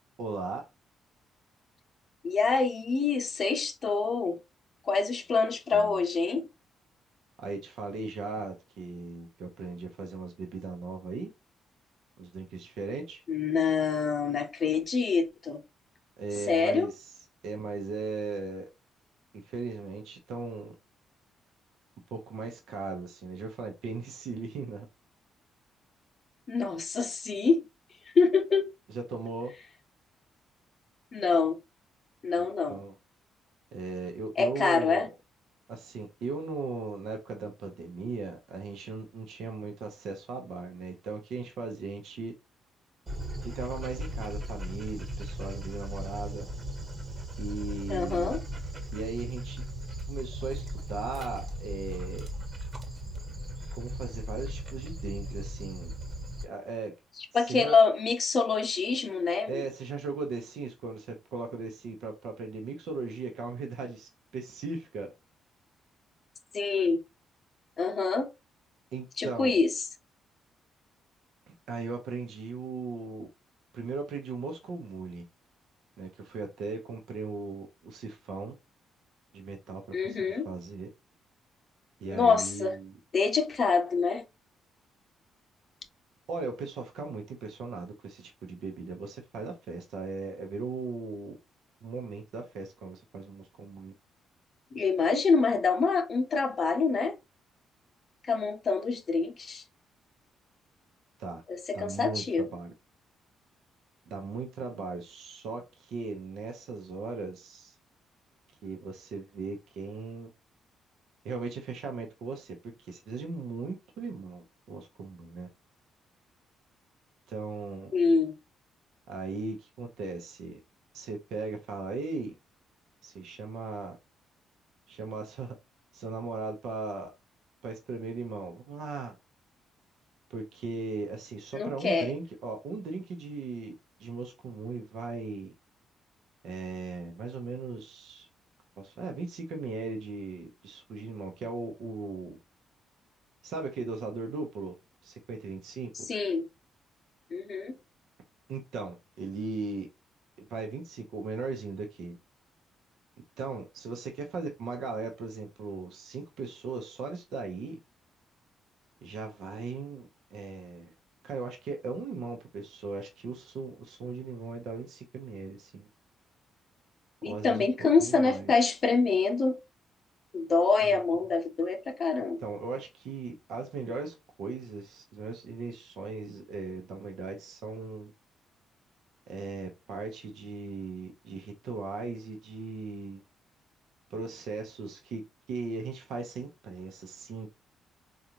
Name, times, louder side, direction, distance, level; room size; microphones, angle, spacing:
voice 1, 0.2-0.7 5.7-6.0 7.4-11.3 12.2-13.2 16.2-16.9 17.4-18.7 19.4-20.7 22.1-24.9 28.9-29.5 32.4-32.9 33.7-35.1 35.7-42.3 43.4-46.4 47.4-48.4 48.9-49.6 50.1-52.3 53.7-55.9 56.4-57.0 57.4-57.8 59.5-65.1 68.9-69.6 71.5-73.3 73.7-75.3 76.0-78.6 79.3-80.9 82.0-82.9 86.3-91.4 91.8-93.9 101.2-101.4 101.7-102.7 104.1-107.8 108.6-110.3 111.2-115.5 117.3-117.9 119.1-120.6 120.9-122.4 123.0-124.0 124.9-125.6 125.9-127.1 127.6-129.2 130.3-133.7 134.0-135.5 136.4-138.3 138.8-142.4 143.4-144.7 145.0-146.1 148.5-149.9 150.4-152.2 153.4-157.8 159.0-160.9 161.2-165.9 167.2-167.7 168.0-168.5 170.8-171.0 172.4-178.1 179.3-183.2 184.1-185.2 185.5-187.5, right 4 dB, 80° right, 0.7 m, -38 dB
voice 2, 2.2-4.4 4.8-6.5 13.3-15.6 16.5-16.9 26.5-27.6 28.2-28.7 31.1-31.6 32.2-32.8 34.4-35.1 47.9-48.4 57.3-59.6 66.5-67.0 67.8-68.3 69.2-69.7 79.9-80.5 82.0-82.7 83.1-84.2 94.7-97.2 98.3-99.6 101.5-102.5 117.9-118.3 131.5-132.1 146.1-146.4 147.3-147.8 167.2-169.6 170.3-172.4, left 4 dB, 45° left, 0.8 m, -26 dB
Dog, 43.1-56.4, right 1 dB, 35° right, 1.3 m, -37 dB
3.8 x 2.4 x 2.9 m
cardioid pair, 90°, 0 cm